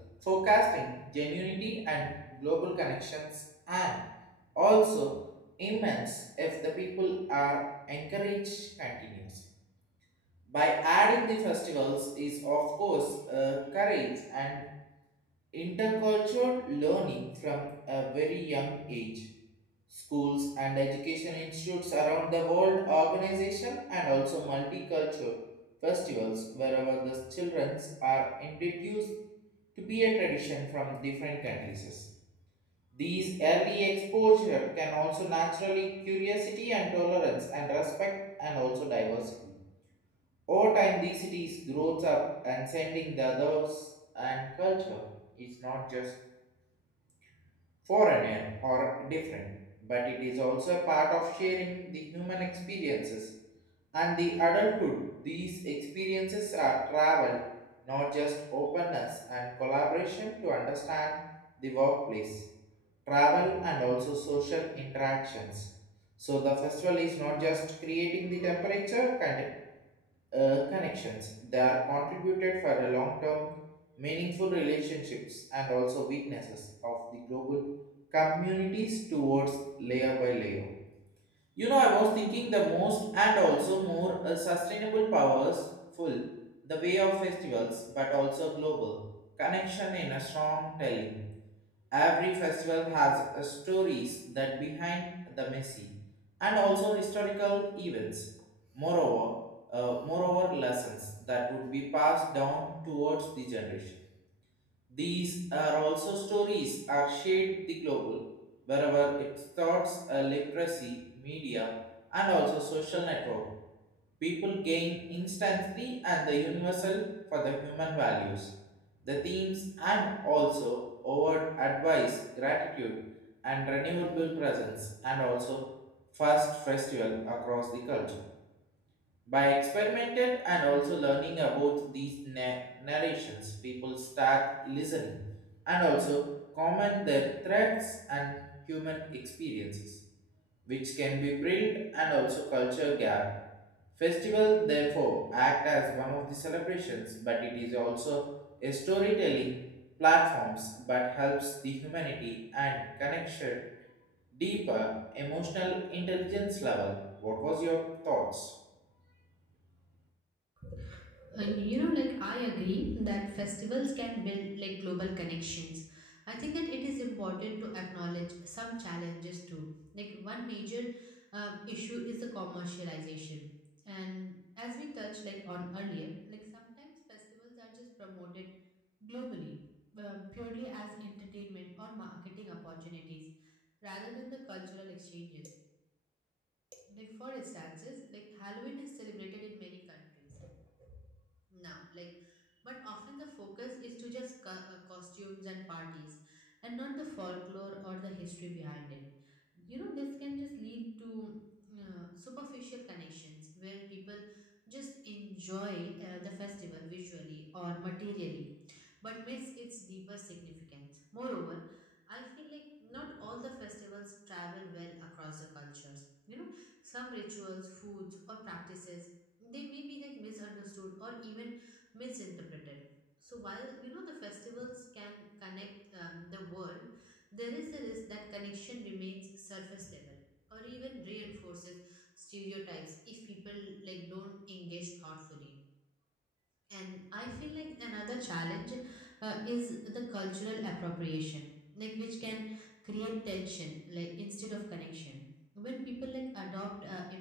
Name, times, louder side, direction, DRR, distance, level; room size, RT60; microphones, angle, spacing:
voice 1, 0.2-4.0 4.6-5.2 5.6-9.4 10.5-14.6 15.5-19.3 19.9-25.4 25.8-29.1 29.8-32.0 33.0-39.4 40.5-43.9 44.1-45.1 45.4-46.1 47.9-49.5 49.8-53.3 53.9-57.5 57.9-61.2 61.6-62.4 63.1-65.7 66.2-69.6 70.3-73.5 74.0-77.7 78.1-80.7 81.6-85.7 86.0-86.3 86.6-89.0 89.4-91.2 91.9-95.1 95.4-95.9 96.4-98.3 98.8-103.9 105.0-108.2 108.7-111.8 112.1-113.5 114.2-118.5 119.1-123.0 123.4-125.7 126.2-128.2 129.3-135.2 135.7-138.4 138.7-140.0 140.7-143.3 144.0-148.3 148.6-149.6 150.0-153.6 154.4-158.5, right 2 dB, 55° right, -2 dB, 0.5 m, -31 dB
voice 2, 160.6-173.5 173.8-178.5 179.0-179.6 179.9-183.5 183.8-185.5 186.9-190.5 190.8-191.0 191.5-201.3 201.6-219.0 219.4-222.8 223.2-230.2 230.5-235.5 236.7-245.3 245.5-247.2, equal, 25° right, -1 dB, 0.8 m, -43 dB
4.3 x 3.0 x 2.8 m, 0.97 s
wide cardioid pair, 165°, 20 cm